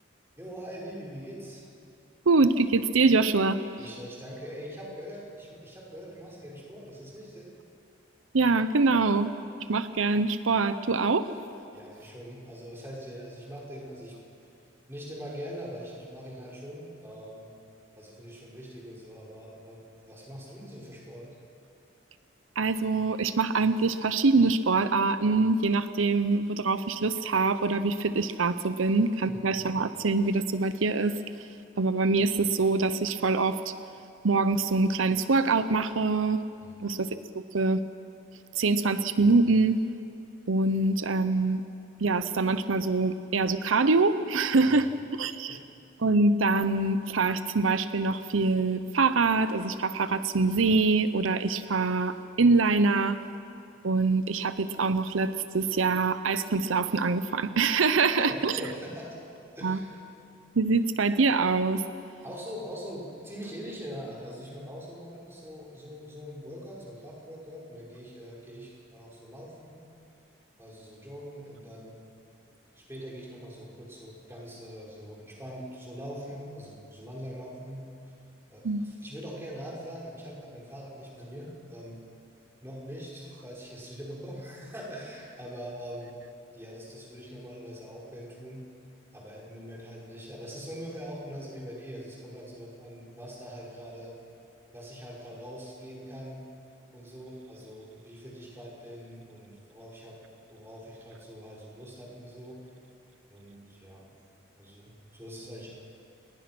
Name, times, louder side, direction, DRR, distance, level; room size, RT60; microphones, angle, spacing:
voice 1, 0.4-1.7 3.8-7.5 11.7-14.1 14.9-17.5 17.9-21.4 29.3-29.5 36.6-36.7 44.7-44.8 45.2-45.6 58.1-59.2 59.5-59.9 62.2-69.8 70.6-72.0 72.7-77.9 78.5-82.0 82.6-86.2 86.5-88.6 89.1-94.2 94.7-96.4 96.9-100.2 100.5-102.7 103.3-104.1 104.6-105.7, equal, 10° right, -4 dB, 5.5 m, -43 dB
voice 2, 2.3-3.6 8.3-9.3 9.7-11.3 22.6-31.2 31.8-33.7 34.2-36.4 36.8-37.8 38.5-39.8 40.5-41.6 42.0-45.6 46.0-53.2 53.8-58.6 59.6-59.8 60.6-61.8 78.6-78.8, right 3 dB, 90° right, 12 dB, 0.7 m, -24 dB
30.0 x 21.0 x 6.2 m, 2.5 s
head